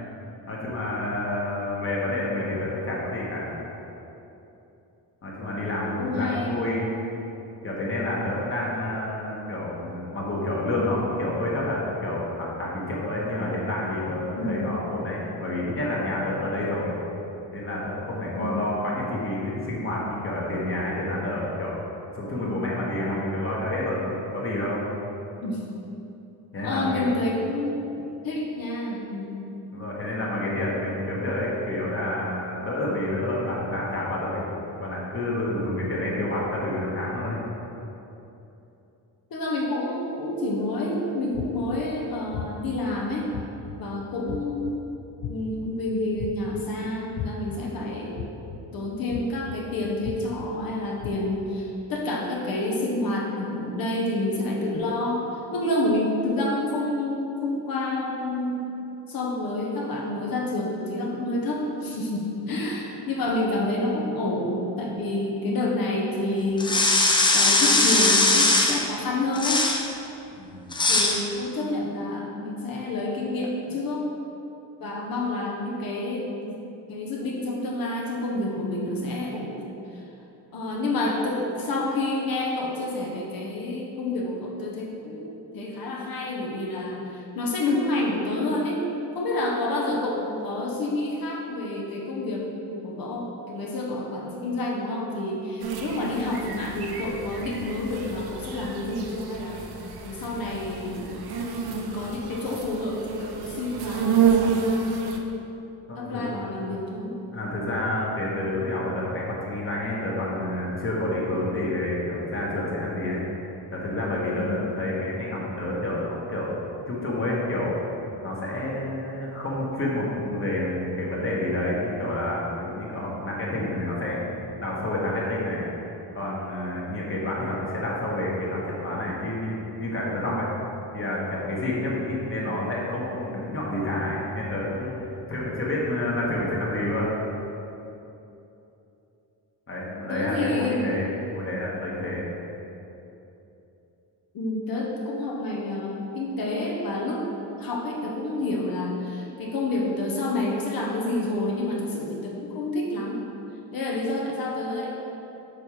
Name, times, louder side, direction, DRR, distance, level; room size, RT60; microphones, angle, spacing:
voice 1, 0.5-3.6 5.2-6.9 7.6-16.9 17.5-21.7 22.1-24.8 26.5-27.0 29.7-37.4 70.3-70.8 105.9-106.3 107.3-113.2 113.7-116.5 116.9-117.7 118.2-124.2 124.6-125.7 126.1-130.5 130.9-137.1 139.7-142.3, left 1 dB, 30° left, -4 dB, 1.2 m, -29 dB
voice 2, 6.0-6.6 14.3-14.7 18.4-18.7 25.4-25.6 26.6-29.4 39.3-43.3 43.8-44.8 45.3-48.2 48.7-58.7 59.1-66.8 67.3-69.7 70.9-74.1 74.8-76.6 76.9-79.7 79.9-80.0 80.5-88.8 89.1-99.7 100.0-101.2 101.6-105.2 105.9-107.2 114.3-114.6 130.2-130.5 140.1-140.8 144.3-147.2 147.6-153.2 153.7-154.9, left 2 dB, 55° left, -2 dB, 0.8 m, -29 dB
sound 1, 41.3-41.8 42.3-42.7 43.3-43.8 44.3-44.7 45.2-45.6 46.2-46.6 47.2-47.6 48.2-48.6 49.1-49.6 50.0-50.4 51.0-51.1, left 10 dB, 85° left, 0.5 m, -34 dB
sound 2, 66.6-68.8 69.4-69.8 70.7-71.2, left 2 dB, 15° left, 0.3 m, -20 dB
sound 3, 95.6-105.2, right 6 dB, 65° right, 0.7 m, -29 dB
6.5 x 4.2 x 4.8 m, 2.9 s
wide cardioid pair, 175°, 41 cm